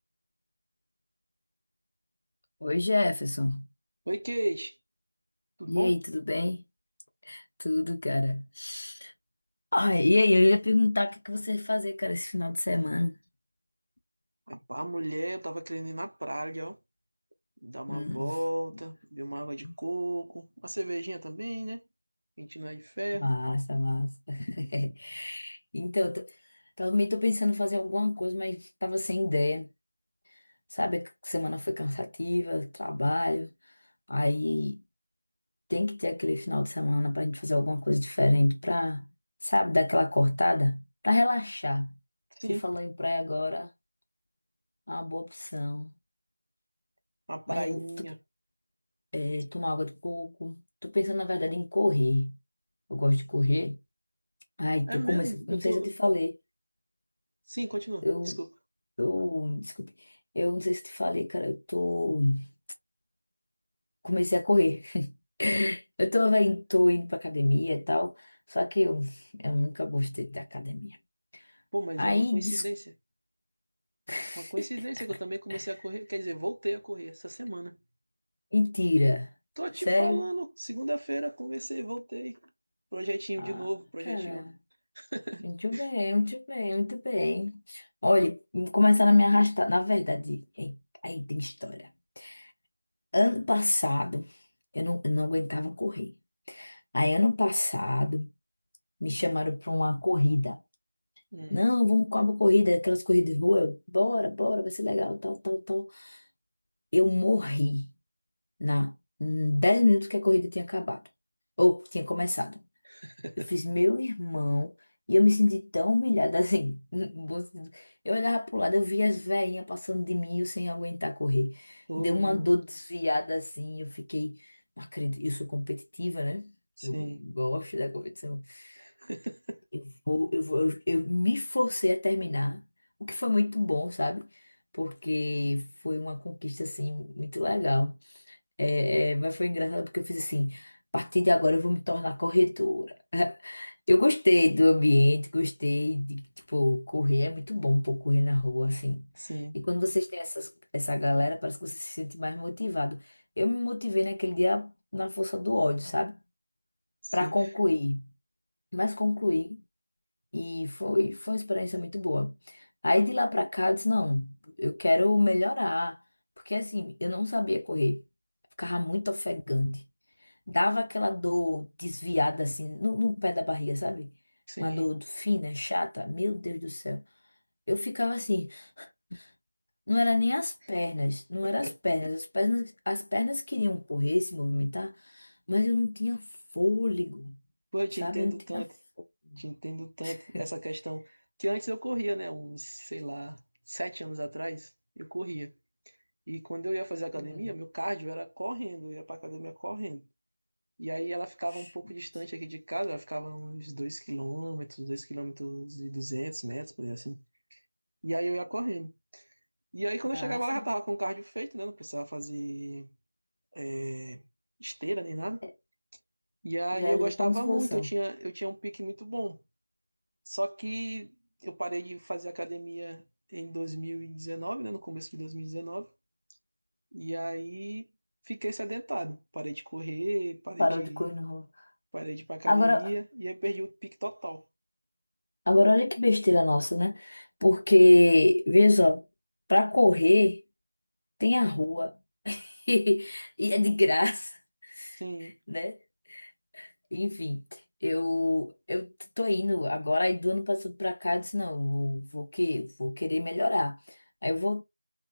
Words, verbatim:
Oi, Jefferson. Oi, Kate. Tudo E aí, bom? tudo bem? Tudo, cara. Ah, e aí, eu ia perguntar o que que você ia fazer, cara, esse final de semana. Rapaz, mulher, eu tava querendo ir na praia, ó. Dar uma Hum, volta, beber uma água de coco, uma cervejinha também, né? A gente não é de ferro. massa, massa. Então, eu tô, também tô pensando em fazer alguma coisa, mas tava sem ideia. Sabe, que semana foi cansativa, trabalho. Aí tem que ter aquele final de semana pra gente fazer alguma coisa diferente pra, sabe, dar aquela cortada, pra relaxar. Você Sim, falou em praia agora, é uma boa opção. uma Mas eu tô prainha. é, tomar água de coco. Tô pensando, na verdade, em correr. Eu gosto de correr. Ai, É tô começando. mesmo? Eu Não sei se eu te tô. falei. Sim, continua. Eu, Desculpa. eu, desculpe. Eu não sei se eu te falei, cara. Eu tô. Comecei a correr. Eu tô, vai, tô indo pra academia e tal. Só que eu, eu nunca gostei da academia. Pô, mas é uma Aí, des- coincidência. Uma coincidência que eu também comecei a correr. Quer dizer, voltei a correr essa semana. mentira. Tô te Sério? falando. Segunda-feira comecei, voltei. Projetinho de Ah, novo, projetinho. cara. Muito bem, muito bem, muito bem. Olha, começaram a me arrastar. Na verdade, aí aí tem história. Ano passado, eu não, eu não aguentava correr. Aí, ano passado, me chamaram para uma corrida. Hum, Não, vamos com uma corrida, aquelas corridas de rua. Eu, Bora, bora, vai ser legal, tal, tal, tal. Eu morri na em dez minutos que a corrida tinha acabado. Ou tinha começado. Eu fiz meu irmão e eu me senti tão humilhada assim. no bom sentido. Eu olhava pro lado, eu via as velhinhas passando de mim, eu sem aguentar correr. Deu uma uh, dor desviada assim, eu fiquei. Não acredito, eu sou competitiva, né? Eu sim. gosto da competição. Eu vou, eu vou, eu, eu me forcei a terminar, o que foi muito bom, sabe? Porque foi uma conquista assim muito legal. É, é, mas foi engraçado porque eu fiz assim, a partir de agora eu vou me tornar corredora. Eu gostei do ambiente, gostei de, tipo, correr, é muito bom, pô, correr na rua, assim. Sim. E quando vocês têm essas, essa galera, parece que você se sente mais motivado. Eu me motivei naquele dia na força do ódio, sabe? Pra Sim. concluir. Mas concluí e foi, foi uma experiência muito boa. Aí de lá pra cá, eu disse, não, eu quero melhorar. Porque assim, eu não sabia correr. Ficava muito ofegante. Dava aquela dor desviada assim, no, no pé da barriga, sabe? Uma Sim. dor fina, chata. Meu Deus do céu. Eu ficava assim, não era nem as pernas, não eram as pernas. As pernas, as pernas queriam correr, se movimentar, mas eu não tinha fôlego, Pô, eu te sabe? Eu não entendo tinha tanto. fôlego. Te entendo tanto essa questão. Que antes eu corria, né? Uns, sei lá, sete anos atrás, eu corria. E quando eu ia fazer academia, meu cardio era correndo, eu ia pra academia correndo. E aí ela ficava um pouco distante aqui de casa, ela ficava uns dois quilômetros, dois quilômetros e duzentos metros, por aí assim. E aí eu ia correndo. E aí quando eu chegava lá, eu já Massa. tava com o cardio feito, né? Não precisava fazer é, esteira nem nada. E aí Já eu ia pra gostava muito, eu musculação. tinha, eu tinha um pique muito bom. Só que eu parei de fazer academia em dois mil e dezenove, né, no começo de dois mil e dezenove, e aí fiquei sedentário. Parei de correr, parei Parou de correr de, na rua. parei de ir pra Agora, academia e aí perdi o pique total. agora olha que besteira nossa, né? Porque, veja só, pra correr tem a rua e é de graça, Sim, né? Enfim, eu eu tô indo agora, aí do ano passado pra cá, eu disse, não, vou, vou, que, vou querer melhorar. Aí eu vou.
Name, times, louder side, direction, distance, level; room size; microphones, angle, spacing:
voice 1, 2.6-3.7 5.7-6.6 7.3-9.1 9.7-13.1 17.9-18.3 19.6-19.7 23.2-26.3 26.8-29.7 30.7-33.5 34.1-34.8 35.7-39.0 39.4-41.9 42.5-43.7 44.9-45.9 47.5-47.8 49.1-50.6 50.8-52.4 52.9-53.8 54.6-56.3 58.0-58.4 59.0-59.9 60.4-62.5 64.0-65.1 65.4-71.0 71.3-71.4 72.0-72.6 74.1-74.7 75.5-75.6 78.5-79.3 79.9-80.2 83.4-83.6 84.1-84.5 85.4-90.8 91.0-91.9 92.2-92.5 93.1-94.3 94.7-96.1 96.5-98.3 99.0-100.6 101.5-106.2 106.9-107.9 108.6-108.9 109.2-111.0 111.6-112.6 113.4-114.7 115.1-124.4 124.8-126.5 126.8-128.8 130.1-132.6 133.0-134.3 134.7-138.0 138.3-149.1 149.5-153.0 153.4-156.2 157.1-158.1 158.7-159.6 160.3-164.3 164.6-166.0 166.5-168.0 168.6-169.8 170.5-174.1 174.6-177.0 177.7-179.3 179.9-186.3 186.6-187.4 188.0-188.6 190.0-190.1 210.1-210.4 216.7-217.9 230.6-231.5 232.5-232.9 235.5-239.0 239.5-240.4 241.2-241.9 242.3-244.4 244.6-245.0 245.5-245.8 246.1-248.9 249.2-254.6, left 2 dB, 35° left, 0.3 m, -27 dB
voice 2, 4.1-4.8 5.6-5.9 14.5-16.8 17.6-21.8 22.4-23.4 42.4-42.7 47.3-48.2 54.9-55.9 57.5-58.5 71.7-72.9 74.4-77.8 79.6-82.4 82.9-84.5 85.0-85.5 85.7-85.9 101.3-101.6 112.9-113.5 121.9-122.6 126.8-127.2 128.8-129.6 149.2-149.5 157.0-157.3 174.5-174.9 181.4-181.7 187.7-188.7 189.4-193.4 193.7-194.7 195.0-195.5 196.3-200.1 200.8-207.2 207.5-207.6 208.0-209.2 209.7-212.9 213.5-214.2 214.6-215.4 216.4-219.4 220.3-221.1 221.4-223.0 223.3-225.9 226.9-227.9 228.3-231.1 231.9-234.4 245.0-245.4, right 1 dB, 55° right, 0.5 m, -35 dB
2.7 x 2.1 x 3.3 m
figure-of-eight pair, 175°, 0 cm